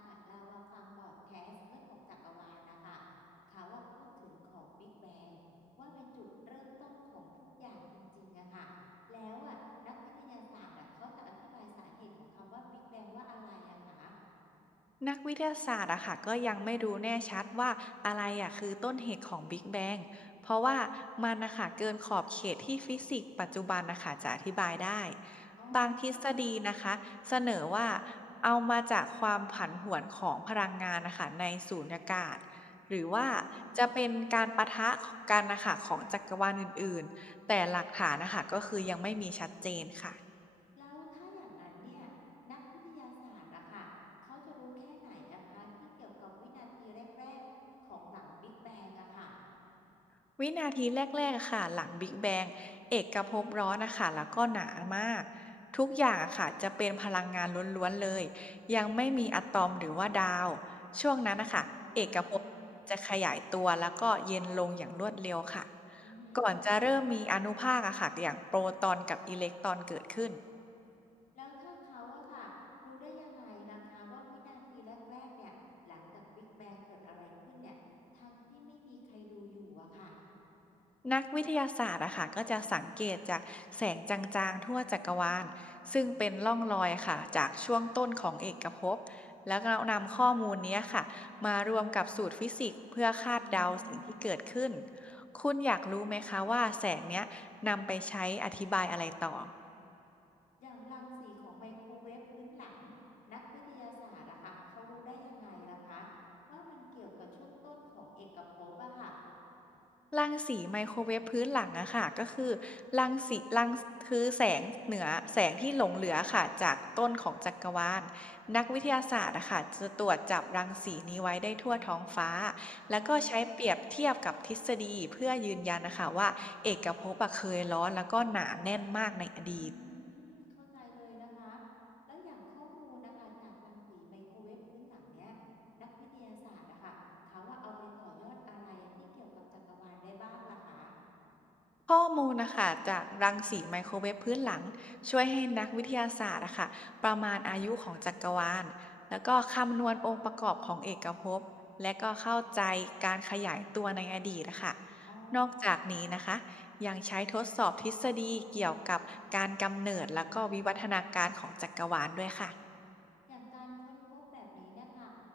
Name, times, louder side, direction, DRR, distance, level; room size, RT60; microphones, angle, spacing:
voice 1, 0.0-3.0 3.5-5.4 5.8-7.3 7.6-8.7 9.1-14.1 25.6-26.4 33.0-33.9 40.8-42.1 42.4-43.9 44.2-47.4 47.8-49.3 61.8-62.7 66.0-66.5 71.3-72.5 72.8-75.5 75.8-77.8 78.1-80.1 93.3-94.3 100.6-102.9 103.3-106.1 106.5-109.2 122.9-123.8 129.5-131.6 132.1-135.4 135.8-136.9 137.2-138.9 139.2-139.4 139.7-140.9 155.1-155.6 163.3-165.1, left 2 dB, 65° left, -2 dB, 3.0 m, -51 dB
voice 2, 15.0-32.6 32.9-33.4 33.8-40.2 50.4-61.7 62.0-62.2 62.9-66.0 66.3-70.4 81.0-99.5 110.1-129.7 141.9-151.4 151.8-162.5, left 2 dB, 10° left, 12 dB, 0.4 m, -34 dB
18.0 x 10.5 x 6.0 m, 2.9 s
cardioid pair, 145°, 14 cm